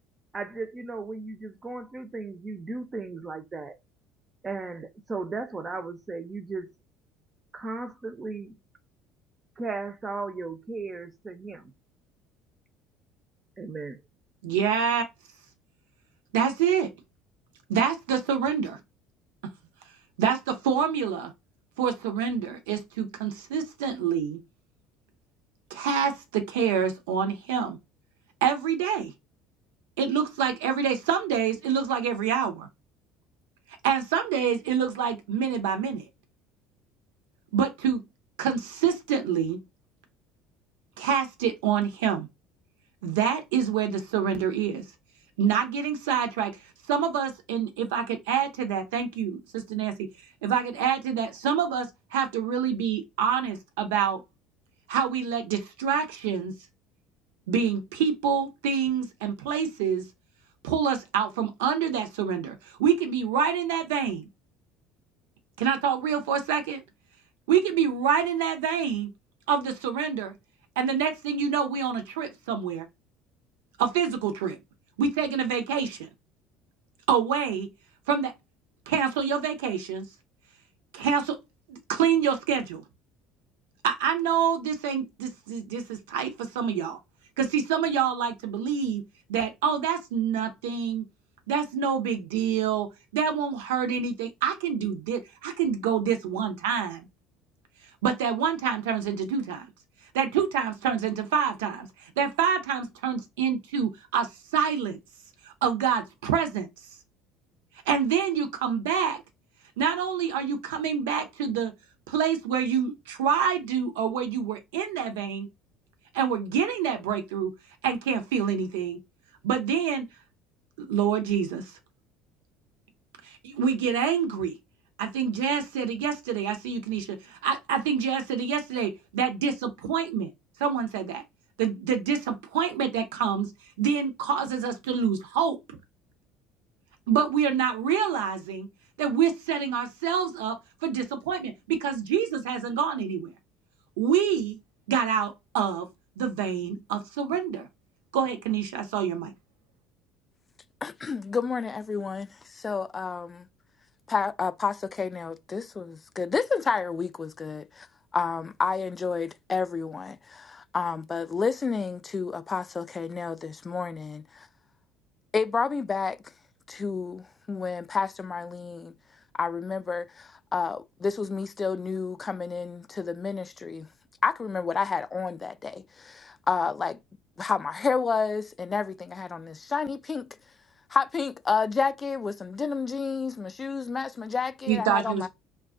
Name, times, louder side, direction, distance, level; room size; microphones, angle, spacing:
voice 1, 0.3-3.8 4.4-6.7 7.5-8.6 9.6-11.7 13.6-14.0, right 3 dB, 30° right, 0.5 m, -36 dB
voice 2, 14.4-15.0 16.3-16.9 17.7-18.8 20.2-21.3 21.8-24.4 25.7-27.8 28.4-29.1 30.0-32.7 33.8-36.0 37.5-38.0 38.4-39.6 41.0-42.3 43.0-44.8 45.4-46.6 46.9-50.1 50.4-54.2 54.9-56.5 57.5-60.0 60.6-64.3 65.6-66.8 67.5-69.1 69.5-70.3 70.8-72.9 73.8-74.6 75.0-76.1 77.1-77.7 78.1-78.3 78.9-80.1 80.9-81.4 81.7-82.8 83.8-87.0 87.4-91.0 91.5-92.9 93.1-97.1 98.0-99.7 100.1-105.0 105.4-106.7 107.9-109.2 109.8-111.7 112.1-115.5 116.1-117.5 117.8-119.0 119.4-120.1 120.8-121.7 123.2-124.5 125.0-130.3 130.6-131.2 131.6-133.5 133.8-135.6 137.1-138.7 139.0-140.6 140.8-143.3 144.0-144.6 144.9-145.9 146.2-147.7 148.1-149.3 184.7-185.3, right 7 dB, 75° right, 0.5 m, -27 dB
voice 3, 150.8-153.5 154.1-157.9 158.1-164.5 165.3-166.2 166.7-168.9 169.4-173.9 174.2-177.0 177.4-180.3 180.9-185.3, left 5 dB, 30° left, 0.3 m, -30 dB
2.2 x 2.2 x 2.4 m
hypercardioid pair, 65°, 0 cm